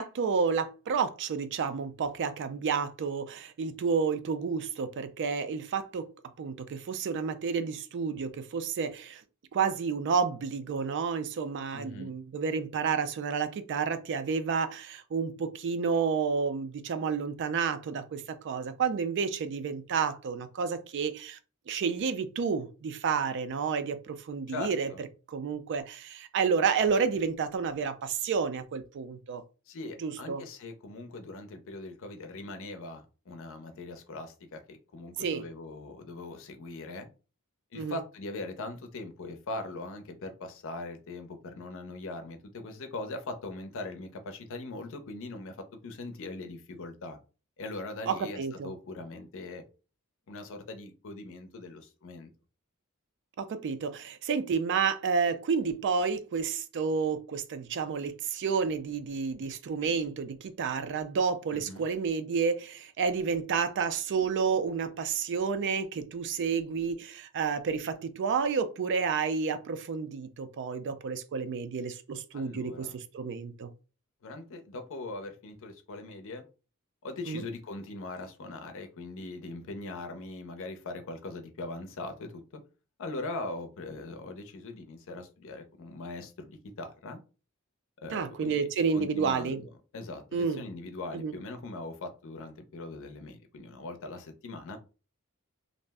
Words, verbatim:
l'approccio diciamo un po' che ha cambiato il tuo il tuo gusto, perché il fatto c appunto che fosse una materia di studio, che fosse quasi un obbligo, no, insomma, Mh-mh. mhmm, dover imparare a suonare la chitarra ti aveva un pochino, diciamo, allontanato da questa cosa. Quando invece è diventato una cosa che sceglievi tu di fare, no, e di approfondire Certo. per comunque allora e allora è diventata una vera passione a quel punto, Sì, anche giusto? se comunque durante il periodo del Covid rimaneva una materia scolastica che comunque Sì. dovevo dovevo seguire, il Mh-mh. fatto di avere tanto tempo e farlo anche per passare il tempo, per non annoiarmi e tutte queste cose, ha fatto aumentare le mie capacità di molto e quindi non mi ha fatto più sentire le difficoltà. E allora da Ho lì è capito. stato puramente una sorta di godimento dello strumento. Ho capito. Senti, ma, ehm, quindi poi questo questa diciamo lezione di di di strumento, di chitarra, dopo le Mh-mh. scuole medie è diventata solo una passione che tu segui, ehm, per i fatti tuoi oppure hai approfondito poi dopo le scuole medie le s lo studio di Allora questo strumento? Durante dopo aver finito le scuole medie, ho deciso Mh-mh. di continuare a suonare, quindi di impegnarmi, magari fare qualcosa di più avanzato e tutto. Allora ho pre ho deciso di iniziare a studiare con un maestro di chitarra, ehm, Ah, quindi quindi lezioni individuali. continuando esatto, Mh. lezioni individuali, più o Mh-mh. meno come avevo fatto durante il periodo delle medie, quindi una volta alla settimana.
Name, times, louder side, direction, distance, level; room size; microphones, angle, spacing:
voice 1, 0.0-6.1 6.4-9.2 9.5-21.4 21.7-24.9 25.3-29.4 30.0-30.4 35.2-35.4 37.7-38.0 48.1-48.7 53.4-73.7 77.3-77.4 88.1-89.6 90.3-90.6 91.1-91.3, right 5 dB, 55° right, 0.3 m, -30 dB
voice 2, 11.7-12.1 24.5-25.0 29.7-37.1 37.7-45.6 45.8-47.2 47.6-49.6 50.3-52.3 61.5-61.8 72.3-73.0 74.2-76.4 77.0-82.6 83.0-87.2 88.0-88.7 88.9-94.8, left 2 dB, 65° left, 0.5 m, -41 dB
2.5 x 2.0 x 3.3 m
head